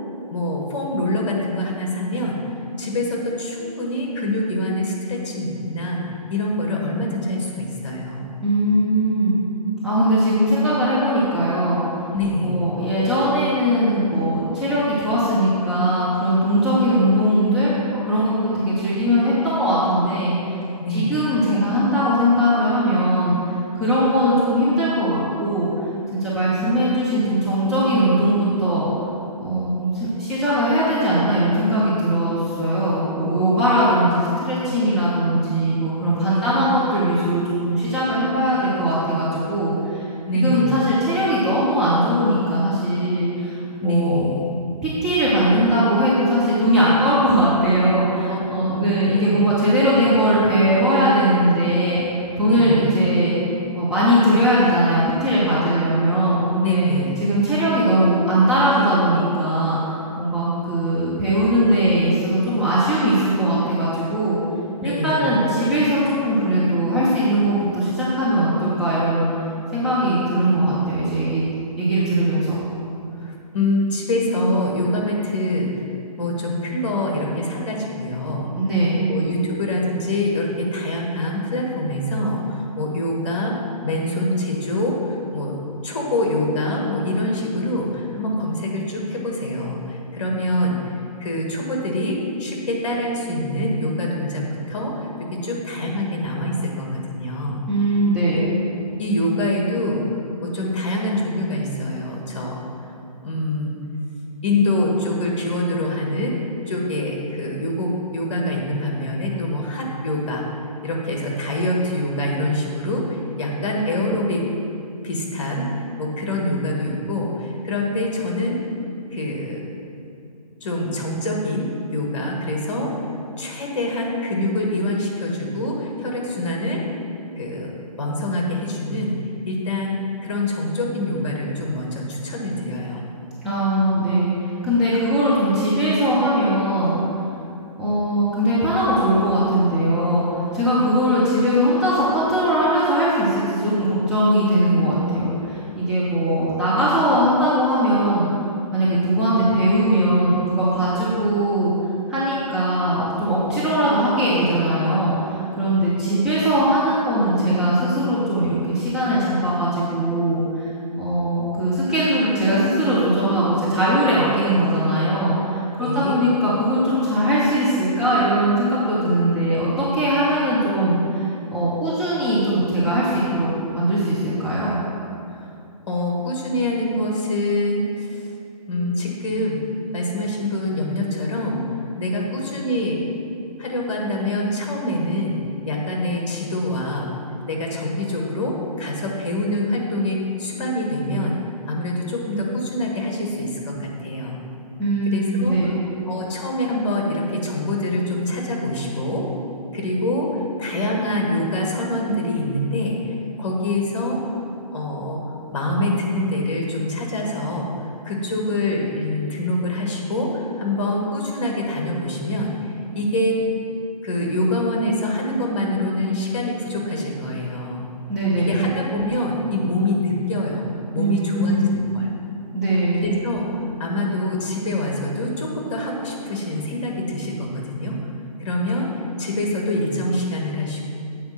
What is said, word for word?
뭐 폼 롤러 같은 거 하나 사면 집에서도 충분히 근육 이완의 스트레칭이나 이런 거를 얼마든지 할 수가 있어요. 음. 아 근데 지금 생각을 해 보니까요. 네. 뭐 예전에는 뭐 체력이 좋았으니까 그런 동적인 운동들 뭐 그런 것도 되게 즐기면서 했던 것 같은데 네. 지금 제가 한다고 생각을 하면 그런 거는 좀 힘들 것 같고 진짜 말씀해 주신 좀 정적인 운동부터 어 좀 시 시작을 해야 되지 않나 이런 생각이 들었어요. 뭐 요가라든지 스트레칭이라든지 뭐 그런 간단한 것들 위주로 좀 시작을 해 봐야 될 것 같아 가지고 지금 네네. 사실 체력이 너무 안 좋으니까 사실 뭐 네. 피티를 받는다고 해도 사실 돈이 아까울 것 같아요. 어 네. 이게 뭔가 제대로 된 걸 배워야 되는데 돈을 이제 어 많이 들여야 되잖아요, 피티를 받으려면. 근데 네네. 지금 체력이 너무 안 따라주다 보니까 뭔가 그 배우는 데에 있어서 좀 아쉬움이 있을 것 같아 가지고 일단은 네. 집에서 쪼끔 그래도 할 수 있는 것부터 시작하면 어떨까 이런 생각이 드는 것 같아요, 이제 얘기 얘기를 들으면서. 음 집에서 요가 매트 뭐 좀 큰 거 이렇게 사 가지고요. 네. 뭐 유튜브라든지 이렇게 다양한 플랫폼에서 뭐 요가, 맨손 제조, 뭐 초보 요가 뭐 이런 식으로 한번 검색을 쭉 해 보세요. 그러면 그 초보들이 쉽게 따라할 수 있는 요가 동작부터 이렇게 쭉 다양하게 나와 있을 거거든요. 음 네. 이 요가에도 뭐 좀 다양한 종류가 있어요. 저 음 인도 쪽을 기원으로 하는 쪽에 그 요고 요가가 있는 반면에 또 뭐 핫 요가 이렇게 해서 다이어트 요가 이런 식으로 약간 에어로빅 비슷한 뭐 그런 요가도 있고 그런데 저는 그 좀 정적인 요가 그래서 최대한 근육을 이완시켜 주고 혈액 순환을 그 왕성하게 해 주는 일단 그런 정적인 요가를 좀 먼저 추천을 드려요. 아 네. 근데 그거를 좀 집에서 하면 어 굉장히 편하고 좋을 것 같은데요. 제가 그거를 집에서 혼자서 컨트롤하면서 할 수 있을지 조금 걱정이 되는 것 같아요. 이게 뭐 나가서 한다고 하면 만약에 누구한테 배우면 누가 봐 주고 하니까 좀 억지로라도 하게 되잖아요. 그런데 집에서 하는 거는 제가 스스로 좀 이렇게 시간을 잡아 가지고 어 그 스케줄을 제가 스스로 조정하고 제 자율에 맡기는 거잖아요. 그렇다 네. 보니까 '그걸 좀 잘 할 수 있을까?' 이런 생각도 드는데 어떻게 하면은 좀 어 꾸준히 좀 제가 할 수 있도록 만들 수 있을까요? 어 꾸준히 하는 것은 음 지금 말씀하신 분 염려처럼 내가 꾸준히 하려고 한다면 처음에는 약간의 지도와 내가 정기적으로 가서 배우는 활동이 수반이 되면 아무래도 조금 더 꾸준하게 하실 수 있을 것 같아요. 음 그래서 네. 어 처음에 한번 이렇게 정보들을 좀 찾아보시고 그리고 다양한 요가 선원들이 있는데 거기에서 어 마음에 드는 데를 좀 찾아서 그쪽을 음 등록을 하시고 한번 꾸준하게 다녀보시면 이게 그 요가원에서 하는 것만으로는 시간이 부족하실 거예요. 이게 네네. 하다 보면 이 몸이 느껴요, 몸이 음. 좋아지는 걸. 네. 그래서 아마도 집에 와서도 쪼끔 더 하고 싶으신 생각이 드실 거거든요. 그러면 집에서도 일정 시간을 하시고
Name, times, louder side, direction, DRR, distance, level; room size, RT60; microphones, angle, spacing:
voice 1, 0.3-2.4 2.8-6.0 6.3-8.2 12.1-12.6 20.8-21.1 36.4-36.7 40.3-40.7 43.8-44.5 48.2-49.4 52.5-52.9 56.6-57.2 64.8-65.3 73.2-75.8 76.2-78.5 79.1-83.6 83.8-85.6 85.8-90.8 91.2-97.6 98.3-98.5 99.0-100.0 100.4-102.6 103.2-103.8 104.4-106.4 106.7-110.4 110.8-114.4 115.0-115.7 116.0-118.6 119.1-119.6 120.6-122.9 123.4-126.8 127.4-127.7 128.0-129.2 129.4-133.0 165.8-166.2 175.9-178.2 178.7-179.6 179.9-181.6 182.0-183.0 183.6-187.1 187.5-191.4 191.7-194.4 195.0-195.5 196.1-199.3 199.7-204.2 204.7-205.2 205.5-207.7 208.0-212.5 212.9-213.4 214.0-217.8 218.4-220.6 220.9-222.1 223.0-223.5 223.8-228.0 228.4-228.9 229.2-230.8, left 1 dB, 50° left, -1 dB, 1.6 m, -25 dB
voice 2, 8.4-9.3 9.8-11.8 12.4-17.7 18.0-20.6 20.9-23.4 23.7-25.7 26.1-28.9 29.4-40.0 40.3-44.3 44.8-53.3 53.7-56.8 57.2-59.8 60.2-64.4 64.8-69.3 69.7-71.4 71.8-72.6 78.5-79.1 97.7-98.5 133.4-137.0 137.8-148.3 148.7-151.7 152.1-160.4 161.0-173.5 173.7-174.8 194.8-195.8 218.1-218.7 221.0-221.8 222.5-223.2, right 1 dB, 5° right, -10 dB, 0.5 m, -20 dB
7.8 x 4.1 x 5.8 m, 2.6 s
hypercardioid pair, 155°, 20 cm